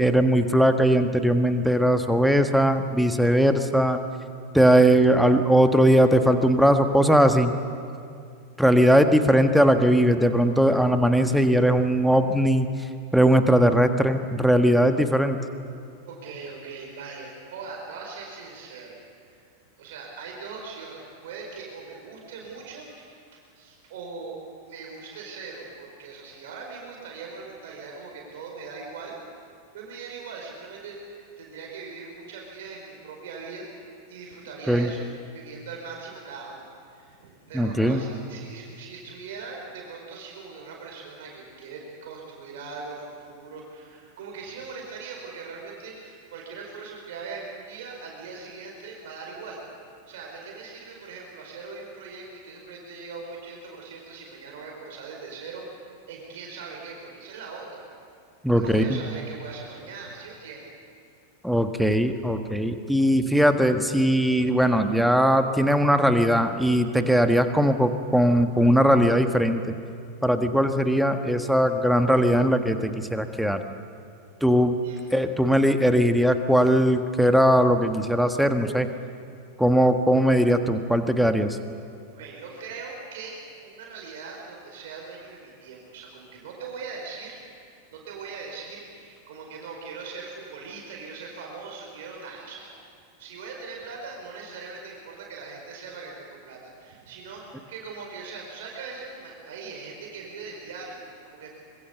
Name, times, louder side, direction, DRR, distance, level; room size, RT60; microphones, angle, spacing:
voice 1, 0.0-4.0 4.5-7.5 8.6-12.7 13.1-15.4 34.7-34.9 37.5-38.0 58.4-59.0 61.4-69.7 70.2-73.6 74.4-74.8 75.1-78.9 79.6-81.6, equal, ahead, 7 dB, 1.5 m, -20 dB
voice 2, 16.0-19.5 19.8-24.4 24.7-29.1 29.7-33.7 34.1-35.1 35.3-49.6 50.1-55.6 56.1-57.9 58.5-60.7 74.8-75.0 82.1-92.7 93.2-101.5, right 4 dB, 55° right, -1 dB, 4.8 m, -40 dB
25.0 x 22.5 x 7.0 m, 2.3 s
figure-of-eight pair, 90°, 0 cm